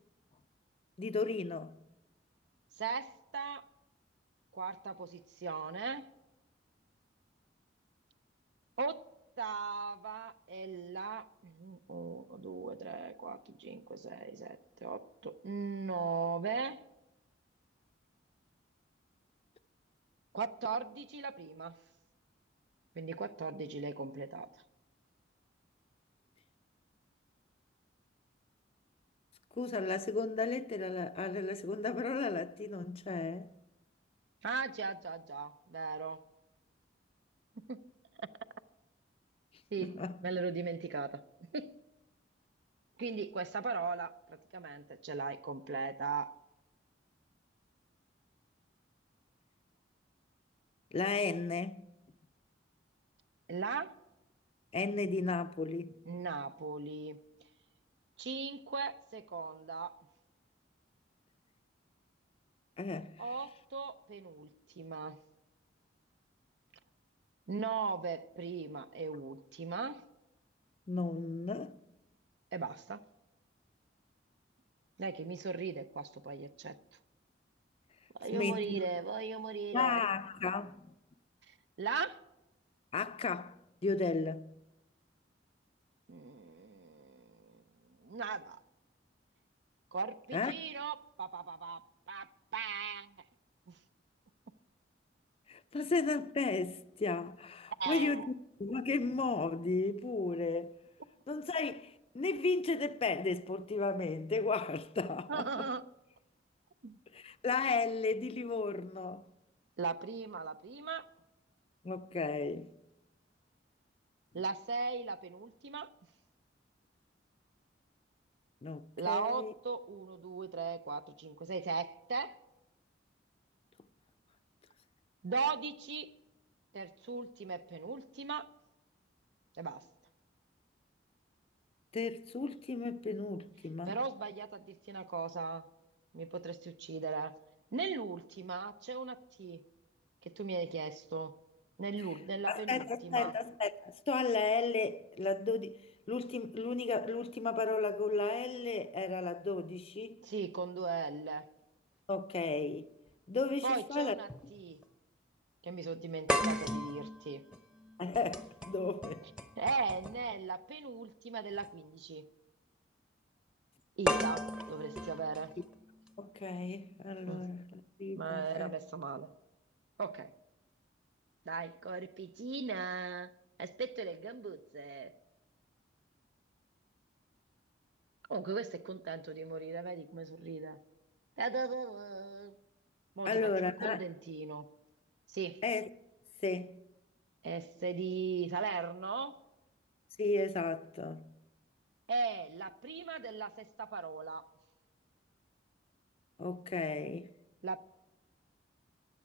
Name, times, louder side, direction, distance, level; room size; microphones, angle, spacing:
voice 1, 1.0-1.8 29.6-33.5 39.8-40.1 50.9-51.9 54.7-55.9 62.8-63.1 70.9-71.7 78.3-78.6 79.7-80.9 82.9-83.5 83.8-84.5 90.3-90.5 95.5-98.2 98.6-100.7 101.3-105.7 107.1-109.2 111.8-112.7 118.6-119.5 131.9-134.0 142.5-145.8 146.1-150.2 152.1-152.9 153.3-154.2 158.0-159.2 166.2-168.7 183.3-184.0 185.6-185.9 186.4-186.8 190.2-191.3 196.4-197.3, left 3 dB, 30° left, 0.4 m, -34 dB
voice 2, 2.8-3.6 4.5-6.1 8.8-9.0 9.4-16.8 20.3-21.8 23.0-24.5 34.4-36.2 37.7-37.8 38.2-38.3 39.7-41.7 43.0-46.3 53.5-53.9 56.1-57.2 58.2-59.9 63.2-64.5 64.8-65.2 67.5-70.0 72.5-73.0 75.0-76.8 78.1-80.0 81.8-82.2 86.1-87.6 88.0-88.6 89.9-93.2 93.7-93.8 97.8-98.3 105.3-105.8 106.8-107.0 109.8-111.1 114.3-115.9 119.0-122.4 125.2-126.1 126.7-128.5 129.6-129.9 133.8-135.7 136.1-137.4 137.7-139.6 140.2-141.3 141.8-143.3 150.2-151.5 153.6-154.8 155.6-157.5 159.0-162.3 164.0-165.5 167.3-167.4 168.2-169.3 170.0-170.3 171.5-173.3 173.6-175.1 178.3-180.8 181.4-182.6 183.2-184.7 185.3-185.6 187.4-189.4 192.1-194.4 197.6-197.8, right 4 dB, 65° right, 0.5 m, -38 dB
sound 1, 153.1-153.2 154.3-154.5 154.8-154.9 156.3-160.3 161.5-161.7 164.1-166.1, equal, 5° right, 0.8 m, -36 dB
15.5 x 10.5 x 4.9 m
head